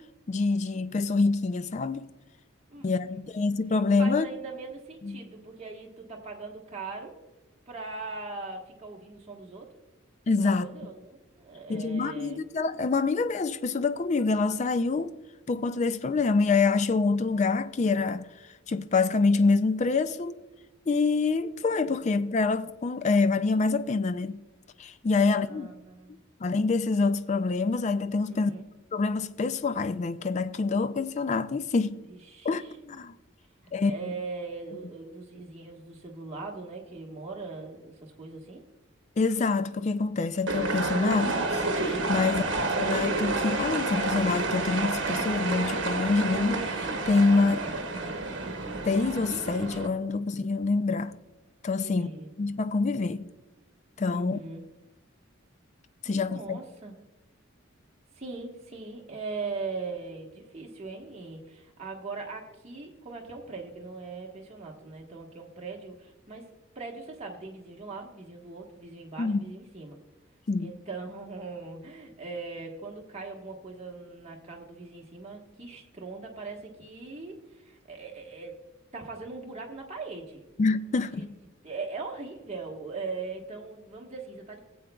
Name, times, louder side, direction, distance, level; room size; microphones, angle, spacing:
voice 1, 0.3-2.1 2.8-4.3 5.0-5.2 10.3-10.7 11.7-15.1 15.5-18.3 18.7-20.4 20.9-24.4 24.8-25.7 26.4-28.5 28.9-32.0 32.4-33.1 33.7-34.1 39.2-42.4 42.8-47.6 48.9-51.1 51.6-52.1 52.4-53.2 54.0-54.4 56.0-56.6 69.2-69.4 70.5-70.7 80.6-81.4, left 3 dB, 35° left, 0.3 m, -26 dB
voice 2, 4.0-7.2 7.7-9.7 10.4-12.4 21.8-22.3 25.1-26.2 28.3-28.6 32.0-32.7 33.6-38.6 47.3-47.8 51.8-52.3 54.1-54.6 56.0-56.9 58.2-66.5 66.7-70.0 70.6-78.6 78.9-80.4 81.1-81.2 81.6-84.6, right 4 dB, 30° right, 1.3 m, -40 dB
sound 1, 40.5-49.9, right 3 dB, 60° right, 1.2 m, -29 dB
19.0 x 7.9 x 2.3 m
head